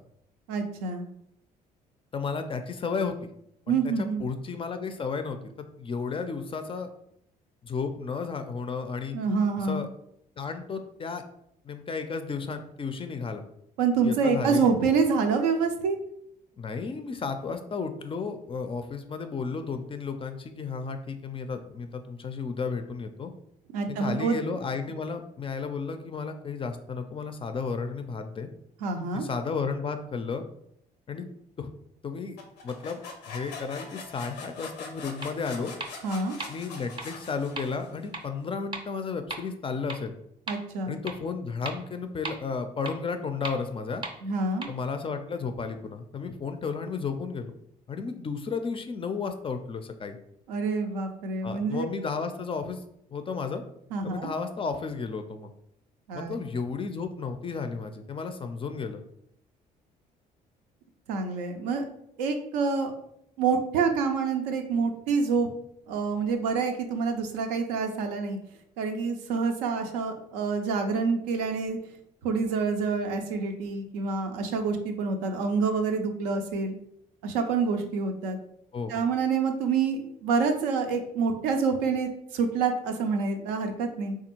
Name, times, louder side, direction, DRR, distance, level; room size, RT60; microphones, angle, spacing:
voice 1, 0.5-1.1 3.7-4.3 9.1-9.8 13.8-16.0 23.7-24.4 28.8-29.3 36.0-36.4 40.5-41.0 44.2-44.7 50.5-51.9 53.9-54.3 56.1-56.4 61.1-61.8 62.2-62.9 63.4-65.5 65.9-68.4 68.8-71.8 72.2-76.8 77.2-78.4 78.9-84.2, right 5 dB, 70° right, 5 dB, 0.4 m, -27 dB
voice 2, 2.1-3.3 3.7-3.8 4.2-6.9 7.6-9.2 9.6-9.9 10.4-11.2 11.6-13.4 14.0-14.7 16.6-23.3 23.9-28.5 29.1-30.4 31.1-31.3 31.6-31.7 32.0-32.4 32.6-33.0 33.3-35.7 36.5-40.1 40.9-44.0 44.7-47.5 47.9-50.2 51.4-52.8 53.1-53.6 54.0-55.5 56.1-59.0 78.7-78.9, left 5 dB, 25° left, 7 dB, 0.4 m, -33 dB
sound 1, 32.4-38.0, left 4 dB, 80° left, 0.5 m, -43 dB
sound 2, 35.2-35.3 35.8-35.9 36.4-36.5 37.0-37.1 37.6-37.7 38.1-38.2 38.7-38.8 39.3-39.4 39.9-40.0 40.5-40.6 41.1-41.2 41.6-41.7 42.2-42.3 42.8-42.9 43.4-43.5 44.0-44.1 44.6-44.7, right 3 dB, 25° right, 0.6 m, -34 dB
3.4 x 2.3 x 2.9 m, 0.74 s
figure-of-eight pair, 45°, 21 cm